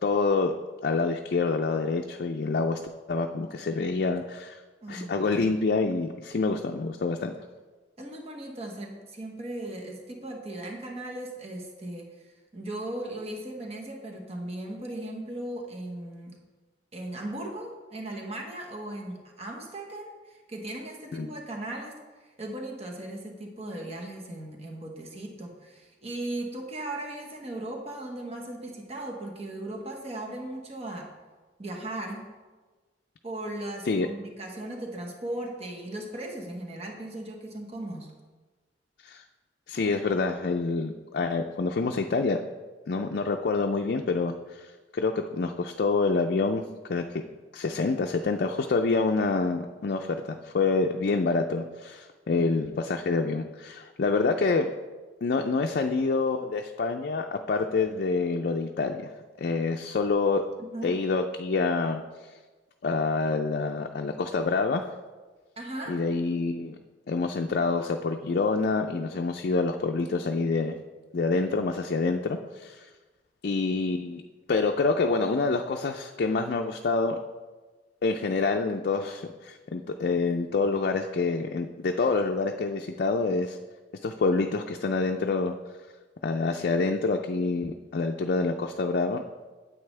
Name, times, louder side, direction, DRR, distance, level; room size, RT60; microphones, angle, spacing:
voice 1, 0.0-0.5 0.8-2.8 3.1-4.6 4.9-7.4 21.1-21.3 33.9-34.1 39.0-39.2 39.7-42.4 42.9-44.7 44.9-46.6 46.9-47.0 47.5-54.7 55.2-59.1 59.4-60.4 60.8-62.0 62.8-64.8 65.9-66.8 67.1-70.8 71.1-72.8 73.4-74.2 74.5-77.2 78.0-83.6 84.0-85.6 86.2-89.2, left 3 dB, 55° left, 3 dB, 0.4 m, -27 dB
voice 2, 4.8-5.3 8.0-16.4 16.9-22.0 22.4-31.1 31.6-32.3 33.2-38.1 52.3-52.5 60.6-61.0 65.6-66.0, right 1 dB, 35° right, 0 dB, 1.3 m, -37 dB
9.4 x 7.9 x 3.3 m, 1.3 s
head